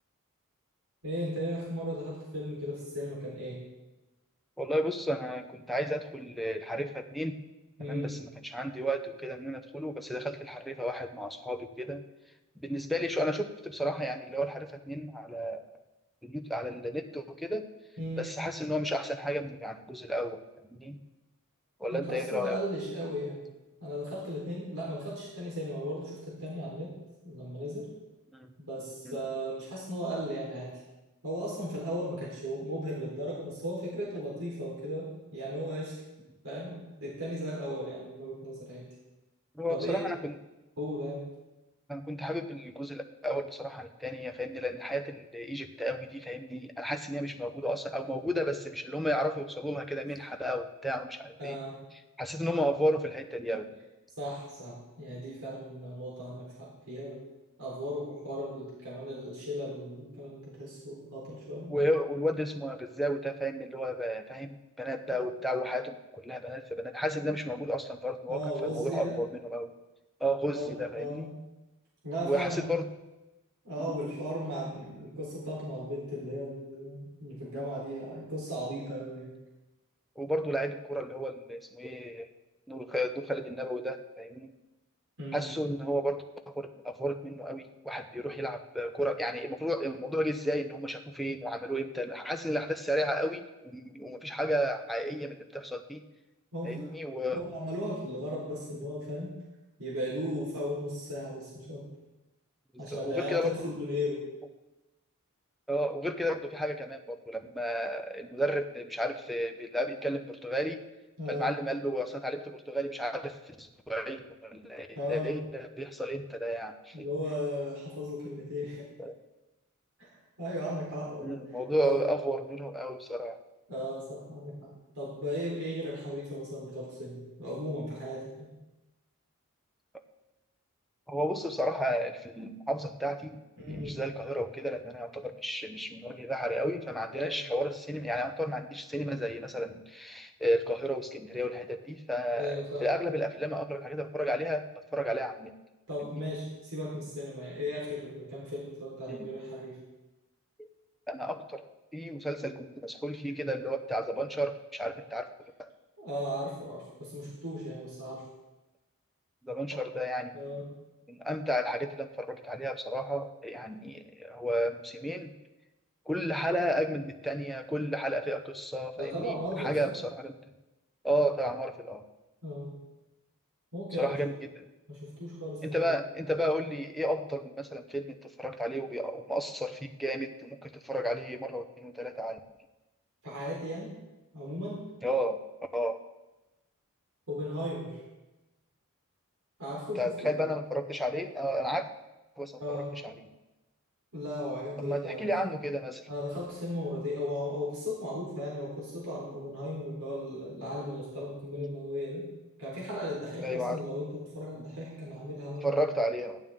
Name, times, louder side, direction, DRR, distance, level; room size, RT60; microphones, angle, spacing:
voice 1, 1.0-3.6 7.8-8.1 18.0-18.3 21.9-23.4 23.8-26.9 27.2-27.9 28.6-30.8 31.2-35.9 36.4-38.9 39.7-40.0 40.8-41.2 51.4-51.8 54.2-57.2 57.6-61.7 68.3-69.2 70.5-71.3 72.0-72.7 73.6-79.3 85.2-85.5 96.5-96.8 97.3-99.3 99.8-101.8 102.8-104.2 111.2-111.5 115.0-115.3 116.9-118.9 120.0-120.1 120.4-121.4 121.8-122.0 123.7-128.5 133.6-134.0 137.1-137.4 142.3-142.9 145.9-149.8 156.0-158.2 159.7-159.8 160.3-160.6 169.0-169.9 172.4-172.8 173.7-174.3 174.9-175.8 183.2-184.0 184.3-184.8 187.3-188.0 189.6-190.3 192.6-192.9 194.1-195.3 196.1-202.2 202.6-205.9, equal, 80° right, -5 dB, 4.0 m, -36 dB
voice 2, 4.6-7.4 7.8-12.0 12.6-15.6 16.2-17.6 18.2-21.0 21.8-22.6 28.3-28.5 29.0-29.2 39.5-40.4 41.9-51.6 52.2-53.7 61.7-69.7 70.2-71.3 72.2-72.9 77.5-77.6 80.2-82.3 82.7-84.5 85.3-96.0 96.6-97.4 102.9-103.5 105.7-110.8 111.3-117.0 119.0-119.2 121.2-123.4 131.1-133.4 133.8-145.5 146.0-146.1 149.1-149.3 150.6-150.7 151.1-151.6 151.9-155.3 155.6-155.7 159.4-160.3 161.1-165.3 166.1-170.3 171.0-172.0 174.0-174.6 175.6-182.4 185.0-185.4 185.7-186.0 189.9-191.9 192.4-193.1 194.8-196.0 201.6-201.7 203.4-203.8 205.6-206.4, equal, ahead, 4 dB, 0.8 m, -33 dB
16.0 x 11.0 x 3.7 m, 1.0 s
head